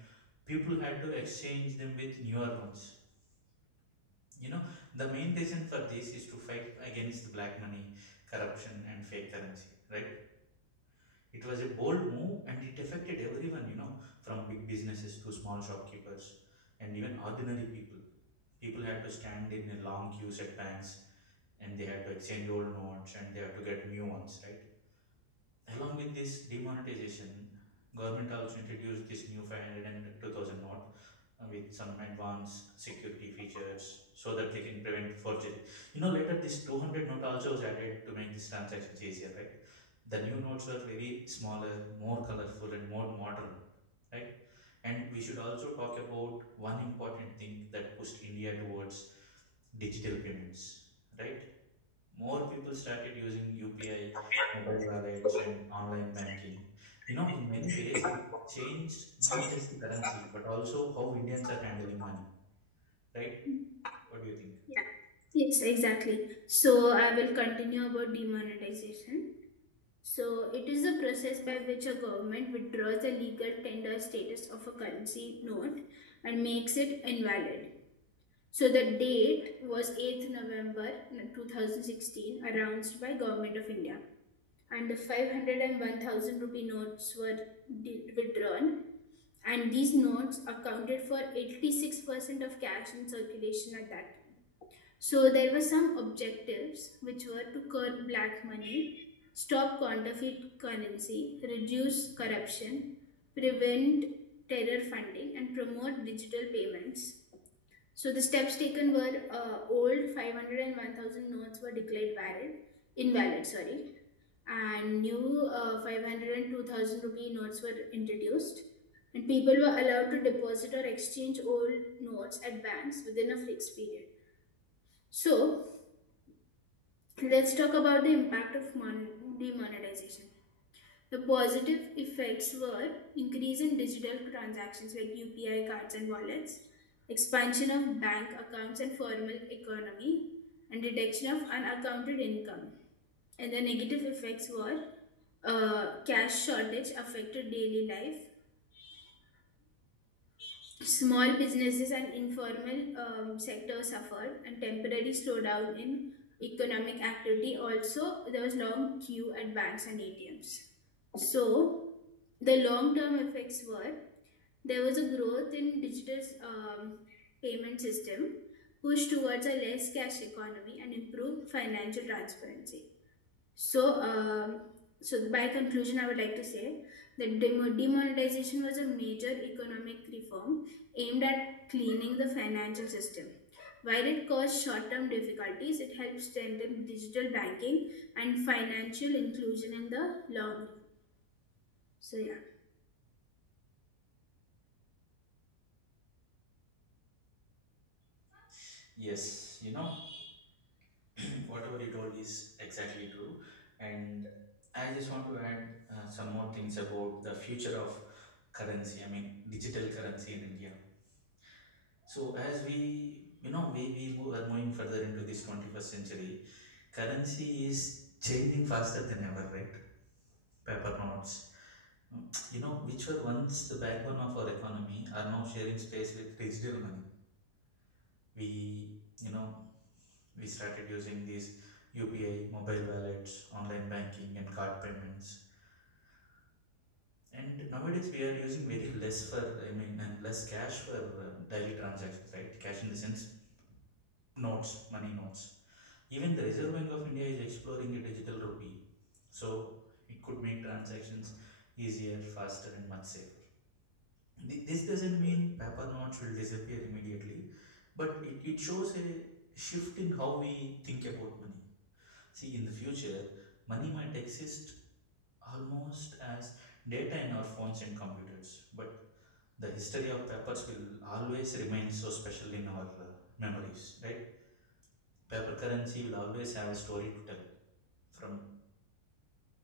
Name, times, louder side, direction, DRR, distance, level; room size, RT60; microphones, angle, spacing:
voice 1, 0.0-2.9 4.3-10.1 11.3-15.8 16.0-18.0 18.6-20.9 21.6-24.5 25.7-27.5 27.9-43.6 44.1-44.2 44.5-49.4 49.7-50.8 51.1-51.3 52.1-58.2 58.5-62.3 63.1-63.3 64.1-64.5 198.3-200.4 201.2-204.3 204.7-210.7 211.4-211.8 212.1-217.9 218.2-219.8 220.7-227.0 228.3-228.9 229.2-229.7 230.3-235.4 235.6-235.7 236.0-236.2 237.3-243.2 244.4-248.8 249.3-249.7 250.2-253.2 254.4-259.2 259.5-261.6 262.0-264.6 265.4-268.9 269.6-274.2 275.3-277.4 278.1-278.4, equal, 20° right, -6 dB, 5.7 m, -39 dB
voice 2, 57.7-58.1 58.6-58.7 59.3-59.6 60.0-60.1 61.4-61.5 63.5-63.6 64.7-64.8 65.3-69.3 70.1-77.7 78.5-84.0 84.7-88.8 89.4-94.1 95.0-99.0 99.4-102.9 103.4-104.1 104.5-107.1 108.0-112.6 113.0-113.8 114.5-118.5 119.1-124.0 125.1-125.7 127.2-130.3 130.7-136.6 137.1-140.3 140.7-142.7 143.4-144.9 145.4-148.2 148.8-149.1 150.4-156.0 156.4-160.6 161.1-161.8 162.4-164.0 164.6-168.4 168.8-172.8 173.6-174.7 175.0-190.7 192.0-192.4, left 3 dB, 55° left, 3 dB, 2.0 m, -33 dB
15.5 x 11.0 x 3.3 m, 0.81 s
omnidirectional pair, 1.8 m